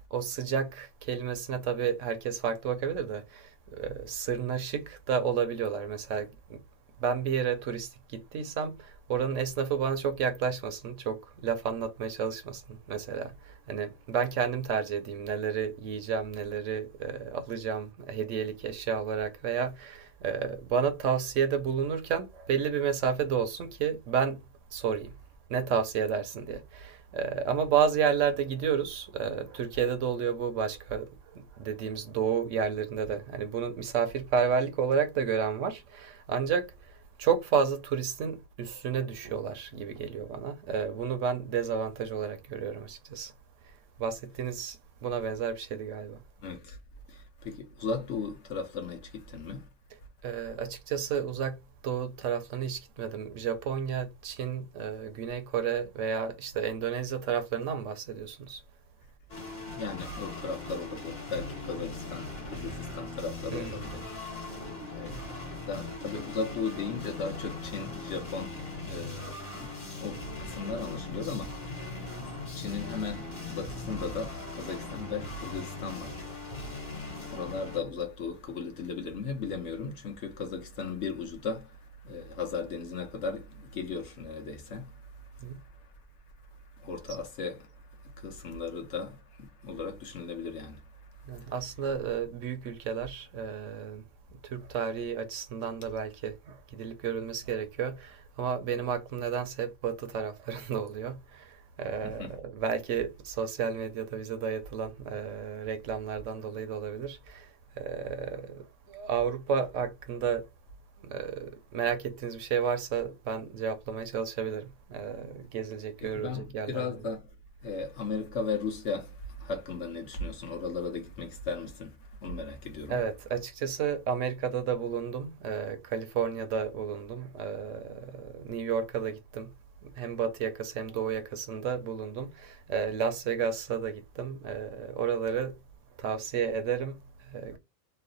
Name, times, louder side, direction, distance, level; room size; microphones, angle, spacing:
voice 1, 0.1-6.6 7.0-24.4 24.7-25.1 25.5-43.3 43.6-43.7 44.0-46.2 49.9-51.6 51.8-58.6 63.5-63.9 85.4-85.6 87.1-87.2 91.3-94.0 94.4-107.5 107.8-110.4 111.0-117.0 122.9-129.5 129.8-135.6 136.0-137.6, right 7 dB, 70° right, 0.9 m, -31 dB
voice 2, 46.4-46.8 47.1-49.7 59.7-64.2 64.9-85.9 86.8-91.5 102.0-102.3 116.0-117.3 117.6-123.0, left 4 dB, 60° left, 1.0 m, -37 dB
sound 1, 59.3-77.8, left 2 dB, 35° left, 1.5 m, -40 dB
3.1 x 2.0 x 3.7 m
omnidirectional pair, 1.4 m